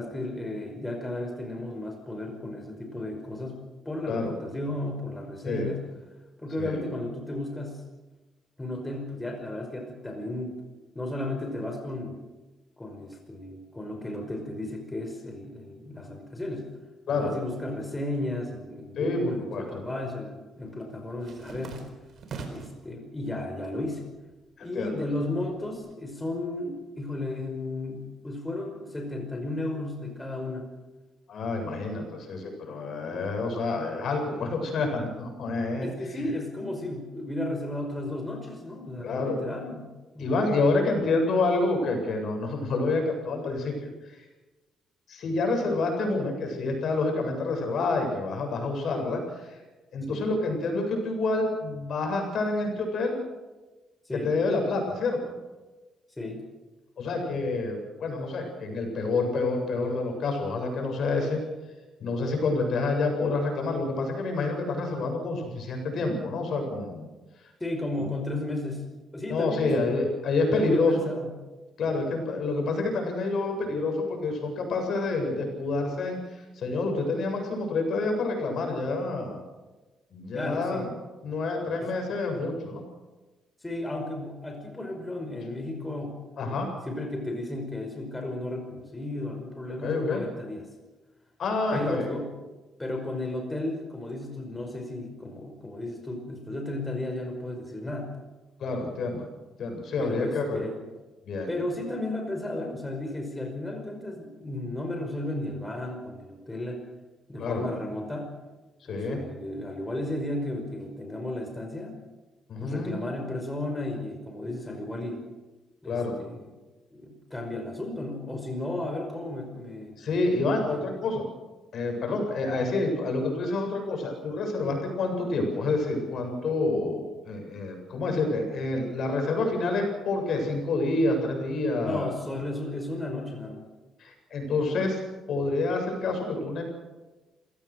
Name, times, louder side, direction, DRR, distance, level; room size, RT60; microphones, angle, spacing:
voice 1, 0.0-5.8 6.4-7.8 8.6-10.6 11.0-12.2 12.8-16.7 17.1-21.8 22.5-24.0 24.6-30.7 35.8-40.4 50.1-50.3 54.1-54.3 56.1-56.4 67.6-69.8 70.5-71.3 80.3-80.9 81.8-82.0 83.6-86.2 86.9-90.7 91.7-92.3 92.8-98.2 100.0-100.8 101.5-106.8 107.3-108.3 108.9-112.0 112.6-115.3 115.8-116.5 116.9-120.0 120.7-121.0 131.8-133.7 134.4-134.5, left 1 dB, 15° left, 3 dB, 5.3 m, -34 dB
sound 1, 18.9-19.7 20.0-22.9 23.3-24.0 24.3-25.9, right 4 dB, 60° right, 4.5 m, -43 dB
voice 2, 19.5-19.8 24.6-25.0 31.3-35.9 36.2-36.3 39.0-39.4 40.2-44.2 45.1-49.6 49.9-53.2 54.1-55.2 57.0-61.4 62.0-67.1 69.3-70.9 71.8-79.4 80.1-80.9 81.2-82.8 86.4-86.7 89.8-90.2 91.4-92.1 98.6-99.3 99.6-100.6 101.3-101.5 107.4-107.6 108.9-109.2 112.5-112.9 115.9-116.1 120.0-121.2 121.7-132.1 134.0-135.0 135.3-136.6, left 3 dB, 60° left, 3 dB, 7.8 m, -28 dB
27.0 x 17.5 x 6.6 m, 1.2 s
cardioid pair, 90°, 0 cm